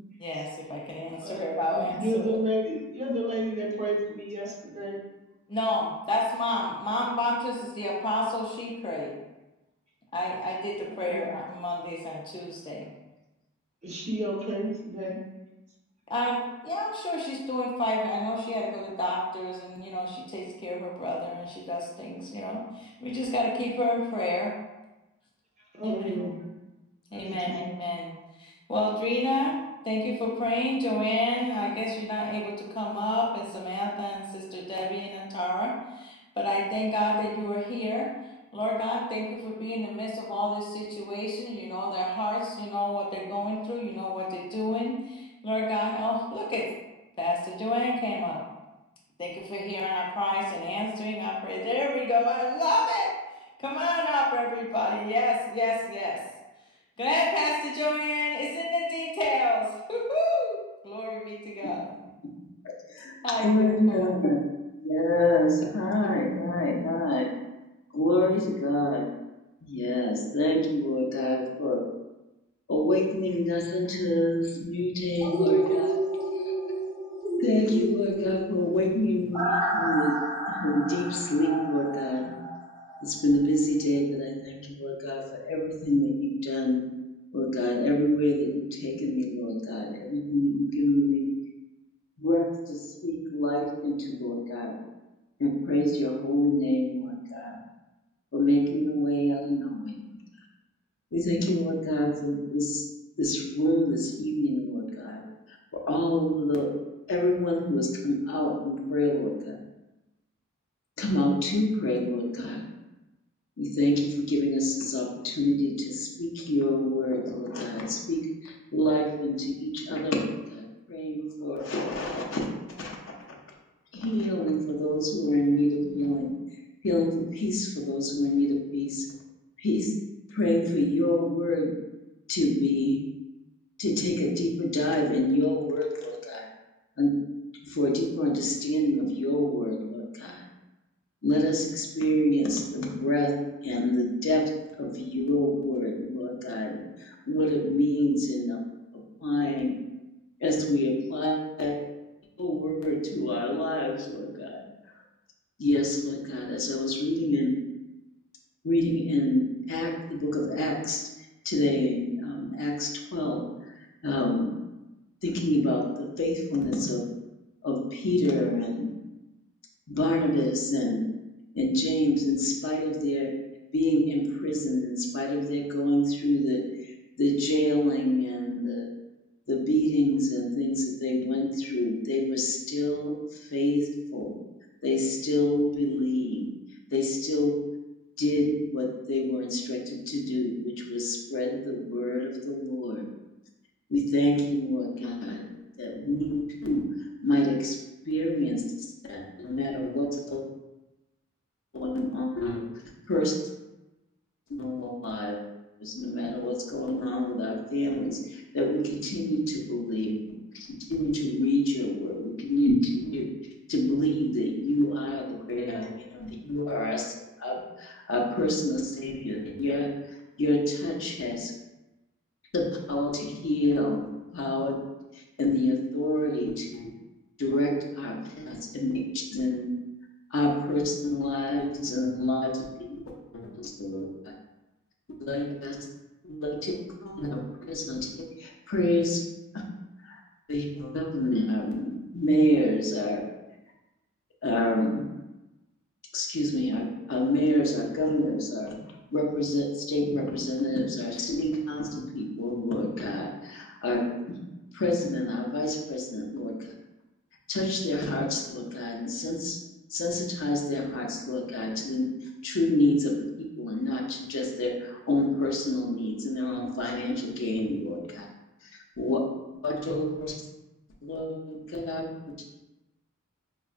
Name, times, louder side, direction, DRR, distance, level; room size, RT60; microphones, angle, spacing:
voice 1, 0.2-2.4 5.5-9.2 10.1-12.9 16.1-24.5 25.8-26.2 27.1-28.1 28.4-29.5 29.8-38.1 38.5-46.7 47.2-48.4 49.2-53.1 53.6-56.2 57.0-61.9 63.2-64.1, left 1 dB, 25° left, -2 dB, 0.5 m, -29 dB
voice 2, 1.7-5.0 11.0-11.3 13.8-15.2 25.7-26.4 27.1-27.6, equal, 35° right, -2 dB, 0.8 m, -31 dB
voice 3, 62.9-64.4 64.8-67.3 67.9-69.1 69.6-71.8 72.7-76.0 77.4-80.2 80.5-82.4 83.0-86.8 87.3-91.3 92.2-94.7 95.4-97.6 98.3-100.2 101.1-102.8 103.2-105.2 105.7-106.7 107.1-109.6 111.0-112.6 113.6-122.5 122.8-123.0 123.9-126.3 126.8-129.1 129.6-129.9 130.3-131.7 132.3-133.0 133.8-136.5 137.0-137.1 137.6-140.4 141.2-143.3 143.6-144.5 144.8-148.6 148.9-149.7 150.4-151.7 152.4-154.6 155.6-157.6 158.6-161.1 161.4-163.4 164.0-164.5 165.2-167.0 167.6-168.9 169.9-171.0 171.5-173.3 173.7-176.6 177.2-178.9 179.5-184.3 184.8-186.5 186.9-187.5 188.2-193.0 193.9-195.5 195.8-196.9 197.2-197.8 198.1-198.6 199.0-200.4 201.7-202.6 203.1-203.3 204.5-205.4 205.8-213.3 213.7-217.1 217.4-219.9 220.4-221.5 222.5-224.8 225.4-226.9 227.4-229.7 230.3-233.0 233.3-234.1 235.2-235.8 236.2-236.7 237.0-237.4 237.7-239.2 239.5-239.7 240.1-240.2 240.5-243.2 244.4-245.1 246.1-248.7 249.1-254.3 254.7-256.5 257.5-259.6 259.9-262.1 262.4-268.3 269.0-269.2 269.6-270.4 271.0-272.0 272.4-272.5, left 1 dB, 65° left, 0 dB, 0.6 m, -27 dB
sound 1, 75.2-83.1 83.4-83.5, right 1 dB, 5° right, 1.1 m, -30 dB
4.9 x 2.3 x 2.4 m, 1.0 s
head